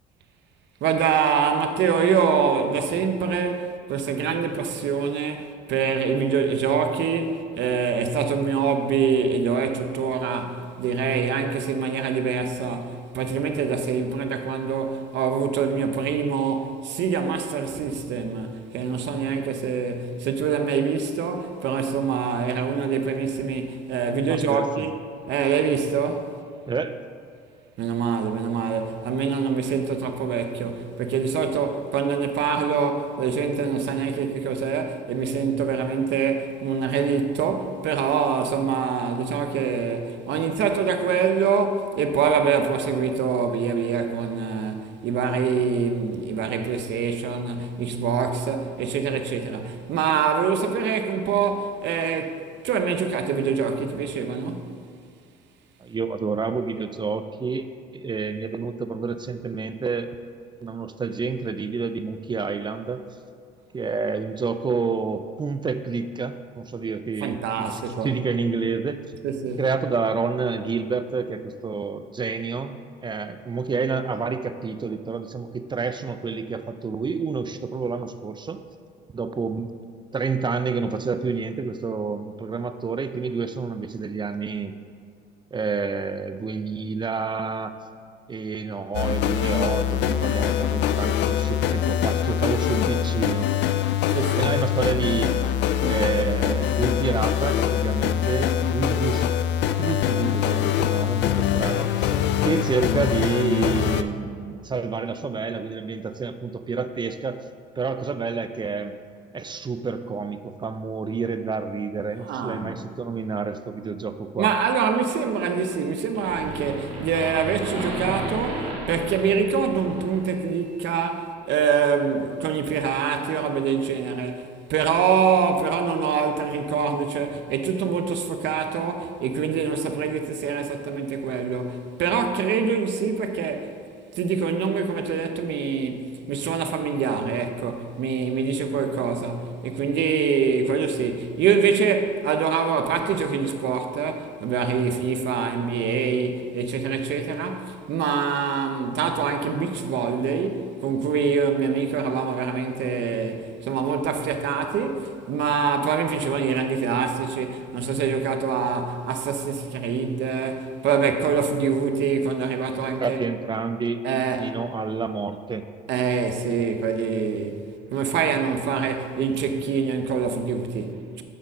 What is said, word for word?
Guarda Matteo, io da sempre questa grande passione per i videogiochi, eh, è stato il mio hobby e lo è tuttora, direi, anche se in maniera diversa, praticamente da sempre, da quando ho avuto il mio primo Sega Master System, che non so neanche se, se tu l'hai mai visto, però insomma era uno dei primissimi eh, videogiochi. Eh, l'hai visto? Eh? Meno male, meno male, almeno non mi sento troppo vecchio, perché di solito quando ne parlo la gente non sa neanche che cos'è e mi sento veramente un relitto, però insomma diciamo che ho iniziato da quello e poi vabbè ho proseguito via via con eh, i vari, i vari PlayStation, Xbox, eccetera eccetera. Ma volevo sapere un po', eh, tu hai mai giocato ai videogiochi, ti piacevano? Io adoravo i videogiochi e mi è venuta proprio recentemente una nostalgia incredibile di Monkey Island, che è un gioco punta e clicca, non so dirti fantastico, si dica in inglese, sì, sì. Creato da Ron Gilbert, che è questo genio. Eh, Monkey Island ha vari capitoli, però diciamo che tre sono quelli che ha fatto lui. Uno è uscito proprio l'anno scorso, dopo trenta anni che non faceva più niente questo programmatore. I primi due sono invece degli anni Eh, duemila e no, duemilaotto, giocavo sul P C. È una storia di eh, un pirata, ovviamente, che cerca di salvare la sua bella, quindi l'ambientazione appunto piratesca, però la cosa bella è che è super comico, fa morire da ridere. Non so se l'hai mai sentito nominare questo videogioco qua. Ma allora mi sembra di sì, mi sembra anche di averci giocato, perché mi ricordo un punta e clicca eh, con i pirati o robe del genere. Però, però non ho altri ricordi, cioè è tutto molto sfocato e quindi non saprei dire se era esattamente quello. Però credo di sì, perché ti dico il nome, come ti ho detto, mi, mi suona familiare, ecco, mi, mi dice qualcosa e quindi quello sì. Io invece adoravo, a parte i giochi di sport, vari FIFA, N B A, eccetera eccetera, ma tanto anche beach volley, con cui io e il mio amico eravamo veramente, insomma, molto affiatati, ma poi mi piacevano i grandi classici. Non so se hai giocato a Assassin's Creed, poi vabbè Call of Duty, quando è arrivato anche... Stati entrambi eh, fino alla morte. Eh sì, quelli... Come fai a non fare il cecchino in Call of Duty?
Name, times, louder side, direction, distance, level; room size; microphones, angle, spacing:
voice 1, 0.8-25.0 25.3-26.3 27.8-54.7 67.2-68.1 69.2-69.6 94.1-94.5 112.3-112.7 114.4-133.7 134.2-163.2 164.0-164.5 165.9-171.2, right 6 dB, 65° right, 0.8 m, -25 dB
voice 2, 24.3-24.9 26.7-26.9 55.8-57.6 57.9-60.1 60.6-63.0 63.7-69.0 69.6-72.7 73.0-78.6 79.1-79.7 80.1-84.7 85.5-87.7 88.3-93.5 94.4-95.3 95.8-99.3 99.8-107.4 107.8-108.9 109.3-114.5 163.0-164.0 164.4-165.6, right 5 dB, 25° right, 0.4 m, -28 dB
sound 1, 88.9-104.0, left 10 dB, 70° left, 0.4 m, -23 dB
sound 2, 115.3-115.9 116.1-120.6, right 2 dB, 85° right, 2.0 m, -33 dB
9.8 x 4.1 x 5.2 m
supercardioid pair, 90°, 19 cm